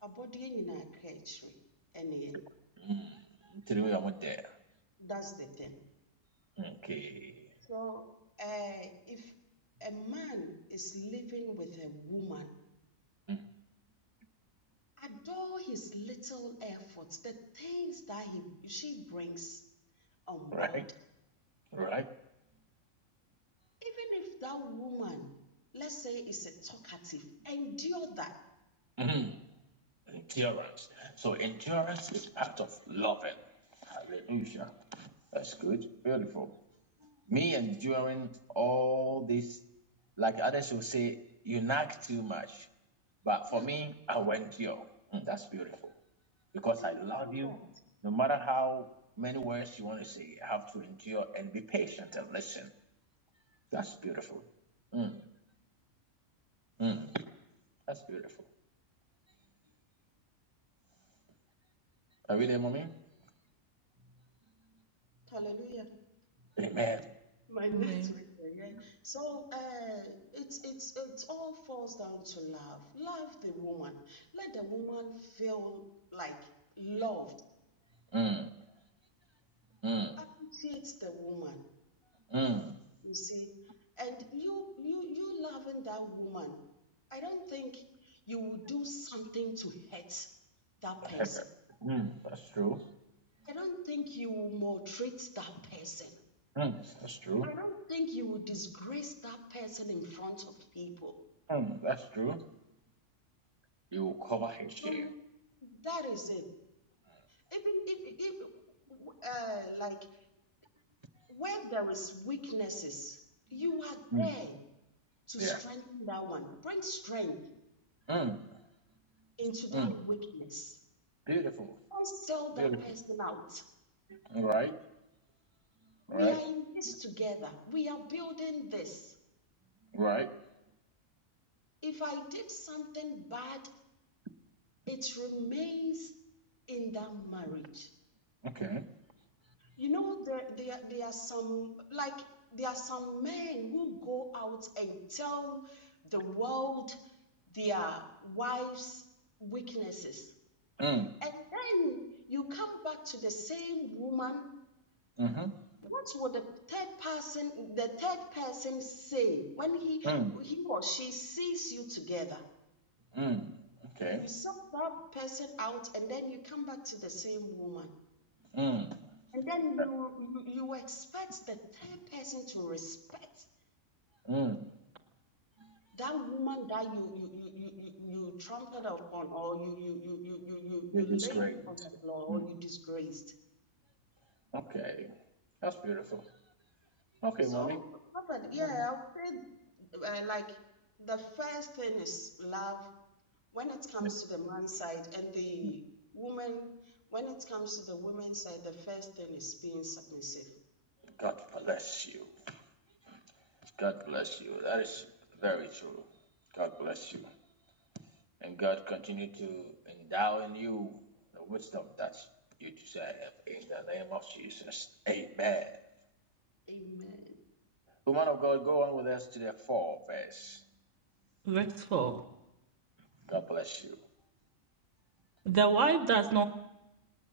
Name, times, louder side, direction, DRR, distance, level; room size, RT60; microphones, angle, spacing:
voice 1, 0.0-1.5 1.9-2.4 5.0-5.8 7.7-8.0 8.4-9.3 9.8-12.5 15.0-19.6 20.3-20.8 23.8-25.3 25.7-28.3 43.5-43.7 46.8-47.6 65.3-65.9 67.5-75.8 76.1-76.4 76.8-77.3 80.2-81.6 83.0-83.5 84.0-86.6 87.1-90.3 90.8-91.4 93.5-96.1 97.4-101.1 104.8-105.1 105.6-106.4 107.5-108.5 108.9-110.0 111.3-113.2 113.5-114.5 115.3-117.4 119.4-120.8 121.9-123.6 126.1-129.1 131.8-133.6 134.9-136.1 136.7-137.9 139.8-142.2 142.5-147.0 147.5-149.0 149.4-150.3 151.2-152.0 152.3-154.4 155.8-162.4 164.2-167.9 169.3-173.4 175.9-181.4 181.7-183.2 187.5-187.8 188.1-189.4 189.8-190.6 191.0-192.9 193.5-195.8 196.1-196.7 197.1-200.5 216.7-217.3, equal, 20° left, 2 dB, 2.0 m, -38 dB
voice 2, 2.8-3.2 3.5-4.5 6.6-7.5 13.3-13.4 20.5-20.9 21.7-22.1 29.0-29.4 30.1-33.4 33.8-36.5 37.0-39.6 40.2-41.2 41.4-42.7 43.2-44.8 45.1-45.9 46.5-47.5 48.0-48.9 49.2-52.7 53.7-54.4 54.9-55.2 56.8-57.3 57.9-58.3 62.3-62.9 66.6-67.1 68.7-68.8 78.1-78.5 79.8-80.2 82.3-82.8 91.0-91.4 91.8-92.8 96.6-97.5 101.5-102.4 103.9-105.1 113.5-113.6 114.1-114.3 115.4-115.6 118.1-118.5 119.7-119.9 121.3-121.8 122.6-122.8 124.1-124.7 126.1-126.3 129.9-130.3 138.4-138.8 150.8-151.2 155.2-155.6 160.0-160.3 163.1-163.6 163.8-164.2 168.5-169.0 174.2-174.7 180.9-181.9 182.3-182.4 184.5-185.1 185.6-186.2 187.2-187.8 188.6-188.8 194.0-194.1 195.6-195.7 201.2-202.6 203.1-203.2 203.6-206.0 206.5-207.3 208.4-210.9 211.3-212.3 212.6-215.8 218.1-220.6 223.3-224.0, right 2 dB, 25° right, 10 dB, 0.8 m, -34 dB
voice 3, 67.7-68.1 221.4-222.2 225.4-226.5, right 6 dB, 70° right, 9 dB, 1.4 m, -28 dB
19.5 x 19.5 x 7.4 m, 0.91 s
omnidirectional pair, 1.4 m